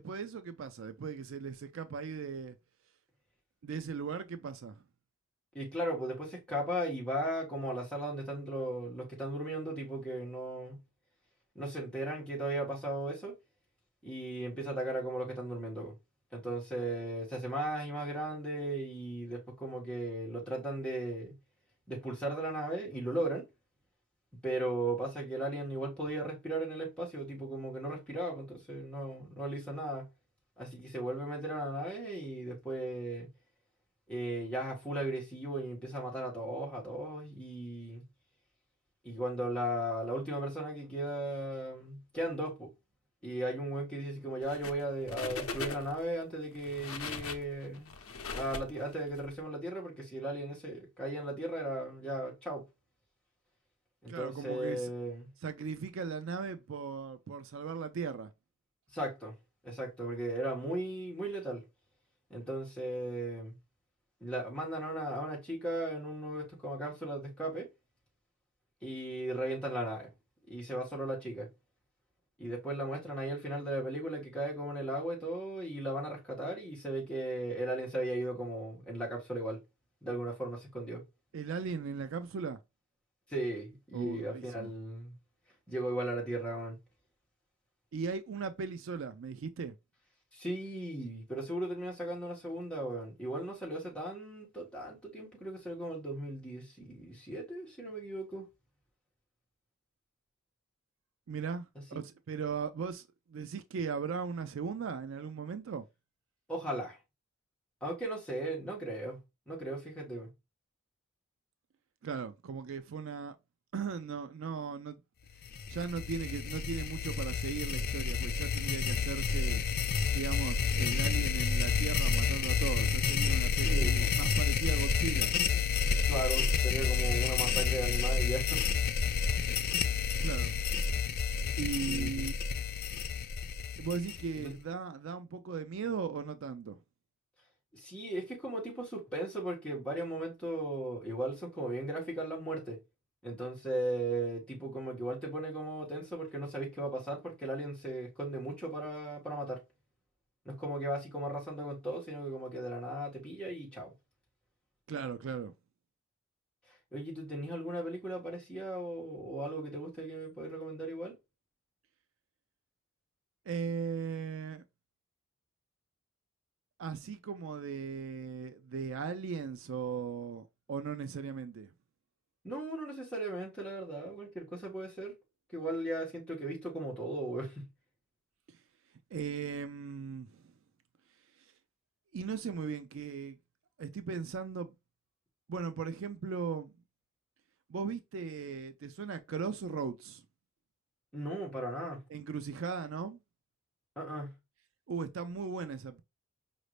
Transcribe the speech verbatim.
Después de eso, ¿qué pasa? Después de que se les escapa ahí de, de ese lugar, ¿qué pasa? Y claro, pues después se escapa y va como a la sala donde están los, los que están durmiendo, tipo que no, no se enteran que todavía ha pasado eso, y empieza a atacar a como los que están durmiendo. Entonces se hace más y más grande y después como que lo tratan de, de expulsar de la nave y lo logran. Pero pasa que el alien igual podía respirar en el espacio, tipo como que no respiraba, pues entonces no, no le hizo nada. Así que se vuelve a meter a la nave y después eh, ya full agresivo y empieza a matar a todos, a todos. Y, y cuando la, la última persona que queda, quedan dos, pues. Y hay un weón que dice así como ya yo voy a, de- a destruir la nave antes de que llegue a la Tierra, antes de que aterricemos en la Tierra, porque si el alien ese caía en la Tierra era ya chao. Claro, como que s- Entonces, sacrifica la nave por, por salvar la Tierra. exacto, exacto, porque era muy, muy letal. Entonces, la, mandan a una, a una chica en uno de estos como cápsulas de escape y revientan la nave. Y se va solo la chica. Y después la muestran ahí al final de la película que cae como en el agua y todo y la van a rescatar y se ve que el alien se había ido como en la cápsula igual. De alguna forma se escondió. ¿El alien en la cápsula? Sí, Oh, y al durísimo. final llegó igual a la Tierra, man. Y hay una peli sola, ¿me dijiste? Sí, pero seguro termina sacando una segunda, weón. Igual no salió hace tanto, tanto tiempo, creo que salió como el dos mil diecisiete, si no me equivoco. Mirá, o Así, se- pero vos decís que habrá una segunda en algún momento. ojalá. Aunque no sé, no creo. No creo, fíjate, weón. Claro, como que fue una... No, no, no, ya no tiene que, no tiene mucho para seguir la historia, pues ya tendría que hacerse, digamos, el alien en la Tierra matando a todos. Ya sería una peli Sí, más parecida a Godzilla. claro, sería como una masacre de animales y ya. Claro. Y vos decís que da, da un poco de miedo o no tanto. Sí, es que es como tipo suspenso porque en varios momentos igual son como bien gráficas las muertes. Entonces, tipo como que igual te pone como tenso porque no sabéis qué va a pasar porque el alien se esconde mucho para, para matar. No es como que va así como arrasando con todo, sino que como que de la nada te pilla y chao. Claro, claro. Oye, ¿tú tenías alguna película parecida o, o algo que te guste que me puedes recomendar igual? Eh, Así como de, de aliens o, o no necesariamente. No, no necesariamente, la verdad. Cualquier cosa puede ser. Que igual ya siento que he visto como todo, weón. Em, y no sé muy bien qué. Estoy pensando. Bueno, por ejemplo, vos viste, ¿te suena Crossroads? No, para nada. Encrucijada, ¿no? Ah, ah. Uh, está muy buena esa.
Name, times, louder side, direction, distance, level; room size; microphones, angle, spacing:
voice 1, 0.0-2.6 3.6-4.8 54.1-54.9 55.4-58.3 81.3-82.6 83.9-84.7 87.9-89.7 101.3-101.6 101.9-105.9 112.0-113.4 113.7-115.0 115.7-119.6 120.1-125.3 130.2-130.6 131.6-132.4 133.8-136.8 154.9-155.5 163.5-164.6 166.8-171.7 179.1-180.4 182.1-183.4 183.8-184.8 185.5-186.7 187.7-190.2 192.1-193.2 194.9-196.0, right 6 dB, 60° right, 0.4 m, -38 dB
voice 2, 5.5-10.8 11.5-13.3 14.0-15.9 16.3-21.3 21.9-23.4 24.4-30.1 30.6-33.3 34.1-38.0 39.0-42.7 43.2-47.9 48.3-52.6 54.0-55.3 58.9-59.3 59.6-61.6 62.3-63.5 64.2-67.7 68.8-70.1 70.5-71.5 72.4-79.6 80.0-81.0 83.3-85.1 85.7-86.8 90.3-98.4 101.9-102.0 106.5-107.0 107.8-109.2 109.5-110.3 123.6-124.1 126.1-128.6 131.9-132.3 134.4-134.5 137.7-142.8 143.2-149.6 150.4-153.9 156.9-161.1 172.4-175.1 175.5-177.7 191.1-192.0 194.0-194.3, right 1 dB, 5° left, 1.6 m, -37 dB
sound 1, 44.4-44.8 45.1-46.0 46.6-49.2, left 4 dB, 75° left, 0.7 m, -40 dB
sound 2, 115.4-134.5, left 6 dB, 45° left, 0.3 m, -30 dB
5.0 x 2.6 x 3.2 m
head